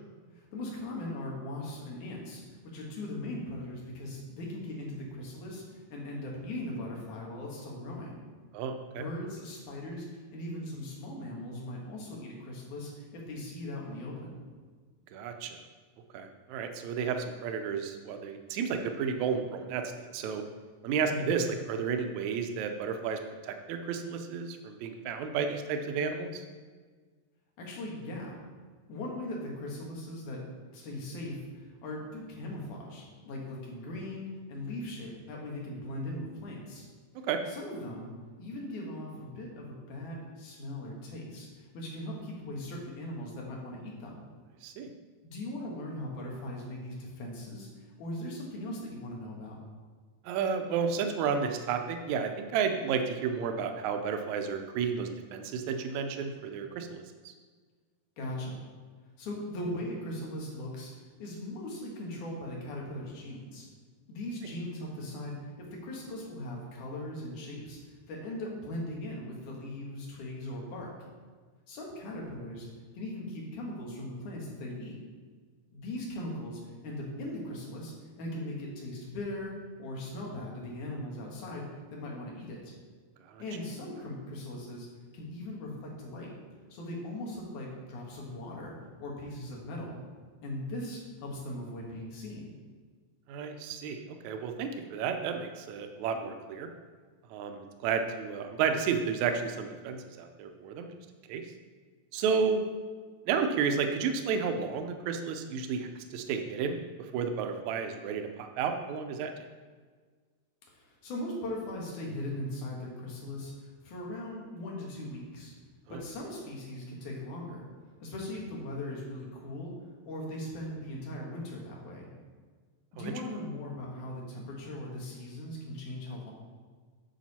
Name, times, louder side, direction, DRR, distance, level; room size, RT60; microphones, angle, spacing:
voice 1, 0.3-8.2 8.9-14.4 21.1-21.5 27.6-28.4 28.9-30.4 30.7-36.8 37.5-38.1 38.4-44.2 45.2-49.6 58.2-58.6 59.2-63.7 64.1-70.9 71.7-72.7 72.9-75.0 75.7-79.5 79.8-82.7 83.4-84.9 85.1-86.3 86.7-88.7 89.0-90.0 90.4-92.5 110.7-115.5 115.9-117.7 118.0-119.7 120.1-122.1 122.9-126.3, left 1 dB, 80° left, -2 dB, 3.2 m, -39 dB
voice 2, 8.5-9.0 15.1-15.6 16.1-20.4 20.8-26.4 37.3-37.4 44.6-44.9 50.3-57.3 83.3-83.4 93.3-96.7 97.3-100.9 101.3-101.4 102.1-102.6 103.3-106.8 107.1-109.3 115.9-116.0 123.0-123.1, right 6 dB, 75° right, 6 dB, 2.0 m, -32 dB
9.0 x 6.6 x 4.3 m, 1.5 s
omnidirectional pair, 3.5 m